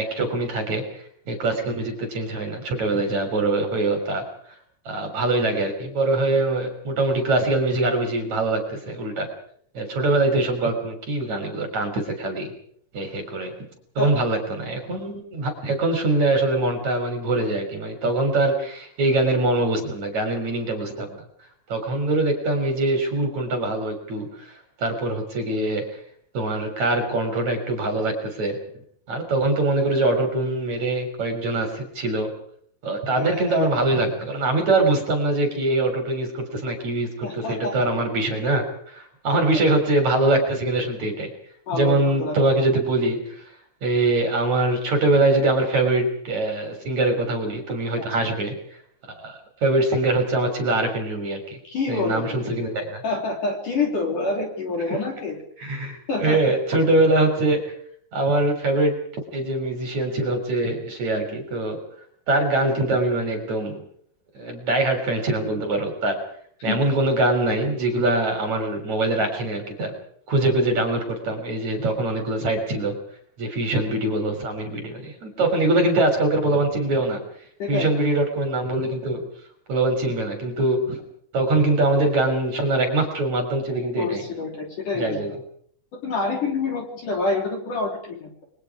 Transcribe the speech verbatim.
একই রকমই থাকে। এই ক্লাসিক্যাল মিউজিক তো চেঞ্জ হয় না, ছোটবেলায় যা, বড় হয়েও তা আহ, ভালোই লাগে আর কি। বড় হয়ে মোটামুটি ক্লাসিক্যাল মিউজিক আরো বেশি ভালো লাগতেছে উল্টা। আহ, ছোটবেলায় তো এইসব গল্প কি গান, এগুলো টানতেছে খালি হে হে করে, তখন ভালো লাগতো না। এখন ভা- এখন শুনলে আসলে মনটা মানে ভরে যায় আর কি। মানে তখন তো আর এই গানের মর্ম বুঝতাম না, গানের মিনিংটা বুঝতাম না। তখন ধরে দেখতাম এই যে সুর কোনটা ভালো একটু, তারপর হচ্ছে গিয়ে তোমার কার কণ্ঠটা একটু ভালো লাগতেছে। আর তখন তো মনে করো যে অটোটুন মেরে কয়েকজন আছে ছিল, আহ, তাদের কিন্তু আমার ভালোই লাগতো, কারণ আমি তো আর বুঝতাম না যে কি অটোটুন ইউজ করতেছে না কি ইউজ করতেছে, এটা তো আর আমার বিষয় না। আমার বিষয় হচ্ছে ভালো লাগতেছে কিনা শুনতে, এটাই। ভালো যেমন মতো লাগছে। তোমাকে যদি বলি, এই আমার ছোটবেলায় যদি আমার ফেভারিট সিঙ্গারের কথা বলি, তুমি হয়তো হাসবে। ফেভারিট সিঙ্গার হচ্ছে আমার ছিল আরএফএন রুমি আর কি। কি এই বলো? নাম শুনছো কিনা জানি না। চিনি তো। আরে কি বলে, মনে আছে? হ্যাঁ, ছোটবেলা হচ্ছে আমার ফেভারিট এই যে মিউজিশিয়ান ছিল হচ্ছে সে আর কি। তো তার গান কিন্তু আমি মানে একদম ডাই হার্ট ফ্যান ছিলাম বলতে পারো তার। মানে এমন কোনো গান নাই যেগুলা আমার মোবাইলে রাখিনি আর কি। তার খুঁজে খুঁজে ডাউনলোড করতাম। এই যে তখন অনেকগুলো সাইট ছিল, যে ফিউশন ভিডিও বলো, সামির ভিডিও, তখন এগুলো কিন্তু আজকালকার পোলাপান চিনবেও না। সেটাই। ফিউশন ভিডিও ডট কম এর নাম বললে কিন্তু পোলাপান চিনবে না, কিন্তু তখন কিন্তু আমাদের গান শোনার একমাত্র মাধ্যম ছিল কিন্তু সোর্স এটাই। ছিল ওইটাই, সেটাই। যাই বলো। তো তুমি আরিফিন রুমির ভক্ত ছিলে ভাই, ওটা তো পুরো অডিট।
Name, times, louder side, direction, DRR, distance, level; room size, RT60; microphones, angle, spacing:
voice 1, 0.0-4.3 4.9-9.3 9.7-12.5 12.9-13.5 14.0-21.2 21.7-26.0 26.3-28.6 29.1-32.3 32.8-41.3 41.7-43.4 43.8-48.6 49.0-51.6 51.9-53.0 54.4-54.5 55.6-57.6 58.1-61.8 62.3-63.8 64.3-66.2 66.6-69.9 70.3-73.0 73.4-77.2 77.7-79.2 79.7-81.0 81.3-84.3 84.9-85.4, right 2 dB, 40° right, 5 dB, 4.3 m, -23 dB
voice 2, 33.2-33.8 37.2-37.8 39.3-39.7 41.7-42.4 48.0-48.1 51.7-52.6 53.0-55.4 56.1-56.4 66.7-66.8 77.6-77.9 84.0-85.3 85.9-88.4, left 3 dB, 45° left, 2 dB, 4.3 m, -27 dB
29.5 x 22.0 x 4.9 m, 0.62 s
omnidirectional pair, 5.9 m